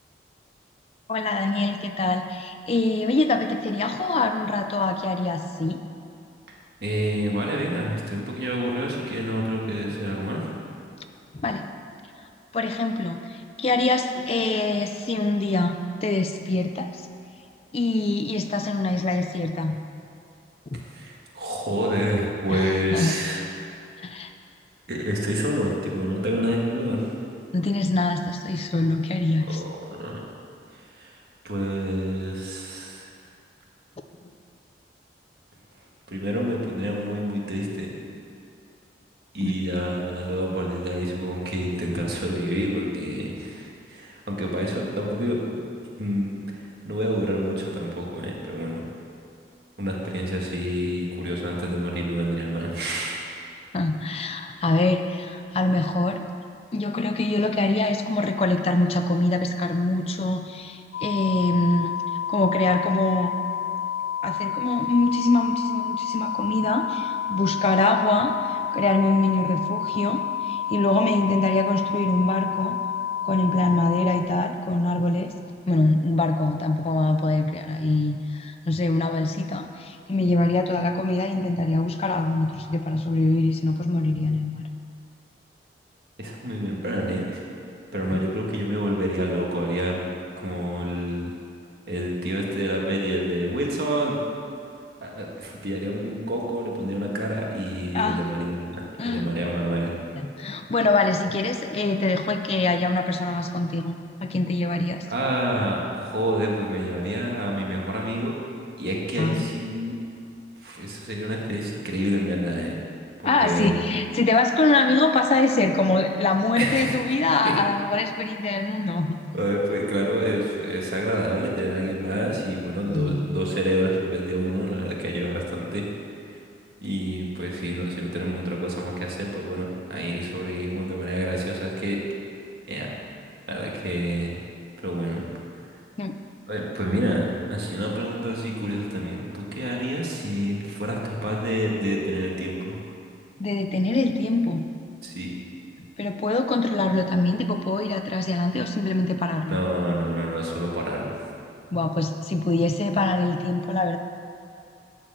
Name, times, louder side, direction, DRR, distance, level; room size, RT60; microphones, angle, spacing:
voice 1, 1.1-5.8 11.4-11.6 12.5-15.8 16.0-17.1 17.7-19.8 20.7-20.8 22.5-23.1 24.0-24.3 27.5-29.6 39.4-39.6 53.7-56.2 56.7-61.9 62.3-63.3 64.2-72.8 73.2-75.3 75.7-84.6 88.1-88.2 97.9-98.2 99.0-99.3 100.4-103.9 104.2-105.1 109.2-109.4 113.2-119.2 122.9-123.3 136.0-136.1 143.4-144.6 146.0-149.6 151.7-154.0, left 2 dB, 35° left, 7 dB, 0.4 m, -24 dB
voice 2, 6.5-10.5 20.9-23.4 24.9-27.2 29.5-30.3 30.7-31.2 31.4-33.1 36.1-37.9 39.3-45.6 46.0-48.8 49.8-53.2 86.2-87.4 87.9-90.0 90.4-91.3 91.9-94.2 95.0-99.9 105.1-108.3 108.8-110.0 110.6-112.7 113.2-114.0 116.6-116.9 117.4-117.6 119.3-125.8 126.2-126.4 126.8-132.0 132.7-132.9 133.5-134.3 134.8-135.2 136.5-142.9 145.0-145.3 149.5-151.3, equal, 65° right, -2 dB, 1.6 m, -28 dB
sound 1, 60.9-74.2, left 9 dB, 90° left, 0.5 m, -29 dB
11.0 x 4.6 x 7.5 m, 2.5 s
head